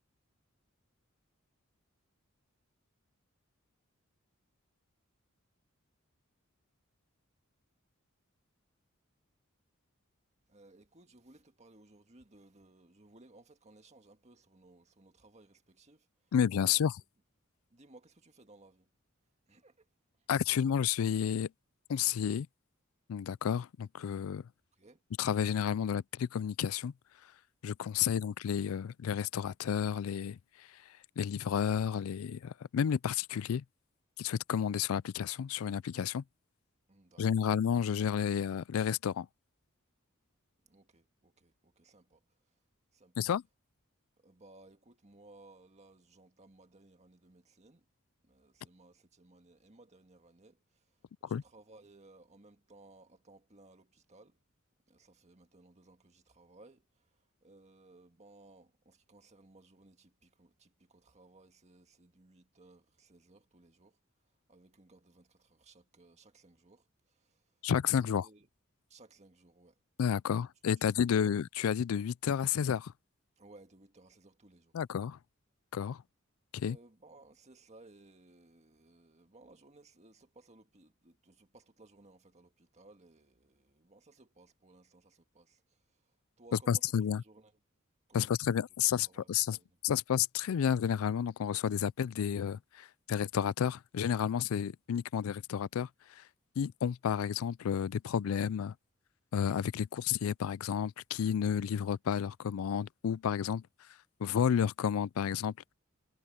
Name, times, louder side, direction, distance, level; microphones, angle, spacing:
voice 1, 10.5-16.9 17.7-18.9 19.5-19.9 20.2-20.3 24.7-25.0 27.8-28.3 36.9-37.5 40.6-42.5 42.9-43.2 44.2-47.9 48.2-54.4 54.9-64.0 64.5-67.5 68.0-68.5 68.9-69.8 71.2-71.3 73.4-74.8 76.5-87.6 88.1-88.4 88.8-89.8, right 2 dB, 35° right, 1.9 m, -60 dB
voice 2, 16.3-16.9 20.3-21.5 21.9-22.5 23.1-24.4 25.2-26.9 27.6-30.4 31.2-33.6 34.2-36.2 37.2-39.3 43.2-43.4 51.2-51.4 67.6-68.2 70.0-72.9 74.7-75.2 75.7-76.0 76.5-76.8 86.7-87.2 88.1-89.6 89.8-95.9 96.2-96.3 96.6-98.7 99.3-103.6 104.2-105.5, left 8 dB, 85° left, 0.4 m, -31 dB
head